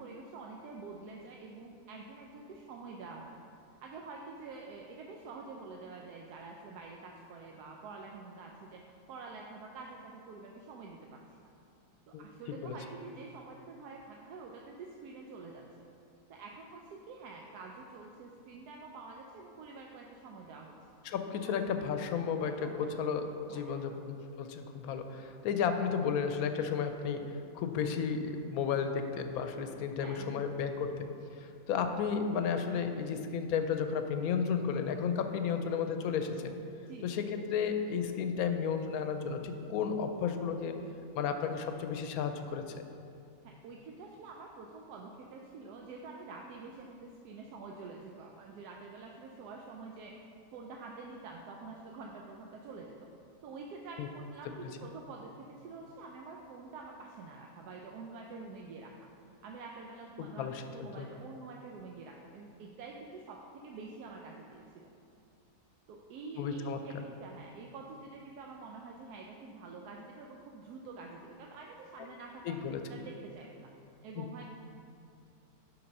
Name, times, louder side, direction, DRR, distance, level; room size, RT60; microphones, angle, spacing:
voice 1, 0.0-3.4 3.8-8.8 9.1-11.5 12.1-15.6 16.3-20.7 21.4-21.5 22.6-22.9 23.5-23.8 30.0-30.5 36.9-37.2 43.4-50.1 50.5-53.1 53.4-59.1 59.4-64.9 65.9-73.7 74.0-74.4, right 4 dB, 90° right, 0 dB, 1.1 m, -47 dB
voice 2, 21.0-27.2 27.5-31.1 31.4-36.5 37.0-40.8 41.1-42.6 54.0-54.1 54.6-54.9 60.2-61.1 66.4-66.8 72.4-72.8 74.2-74.3, left 6 dB, 75° left, 7 dB, 1.0 m, -33 dB
5.9 x 5.3 x 5.3 m, 2.6 s
omnidirectional pair, 1.6 m